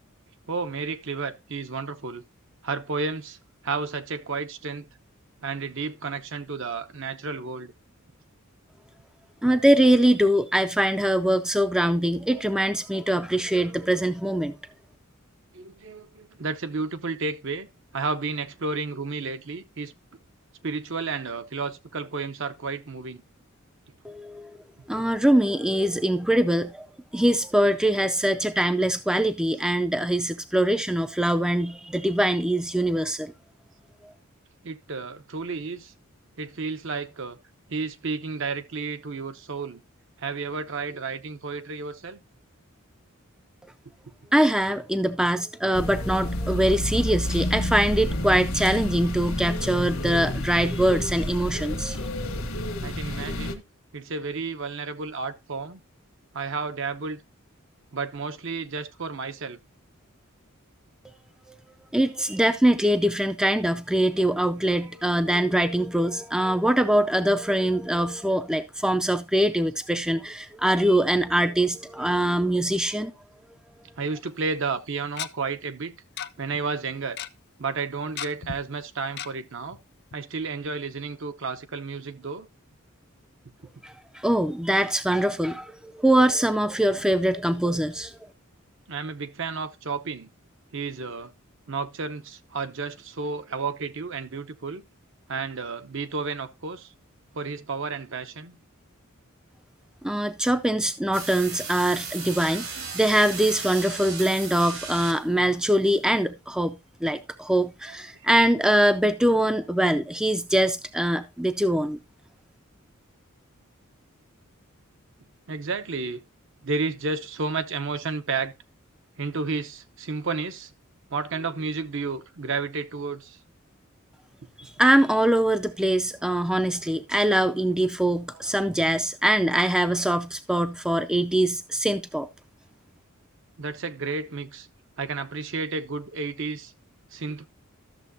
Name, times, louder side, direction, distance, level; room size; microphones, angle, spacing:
voice 1, 0.5-2.2 2.6-3.4 3.6-4.9 5.4-7.7 15.5-17.7 17.9-19.9 20.6-23.2 34.6-35.9 36.4-37.4 37.7-39.8 40.2-42.2 52.8-53.6 53.9-55.8 56.3-57.2 57.9-59.6 64.9-65.0 72.0-72.3 74.0-76.0 76.4-77.2 77.6-79.8 80.1-82.5 88.9-90.3 90.7-91.3 91.7-94.8 95.3-96.9 97.3-98.6 102.7-102.9 108.4-108.5 115.5-116.2 116.6-118.5 119.2-120.7 121.1-123.4 133.6-134.7 135.0-136.7 137.1-137.5, right 4 dB, 65° right, 0.8 m, -32 dB
voice 2, 9.4-14.6 24.0-24.6 24.9-26.9 27.1-33.3 44.3-52.0 61.5-61.6 61.9-73.1 83.8-88.1 100.0-102.7 102.9-112.0 124.6-132.3, right 1 dB, 5° right, 0.4 m, -23 dB
sound 1, 45.7-53.5, left 1 dB, 75° left, 1.4 m, -29 dB
Tick-tock, 74.3-74.4 75.2-75.3 76.2-76.3 76.5-76.6 76.9-77.3 78.2-78.6 79.2-79.3 79.7-79.8 80.1-80.2, left 9 dB, 50° left, 0.5 m, -34 dB
sound 2, 101.1-105.4, right 5 dB, 80° right, 2.8 m, -36 dB
13.0 x 6.8 x 2.6 m
head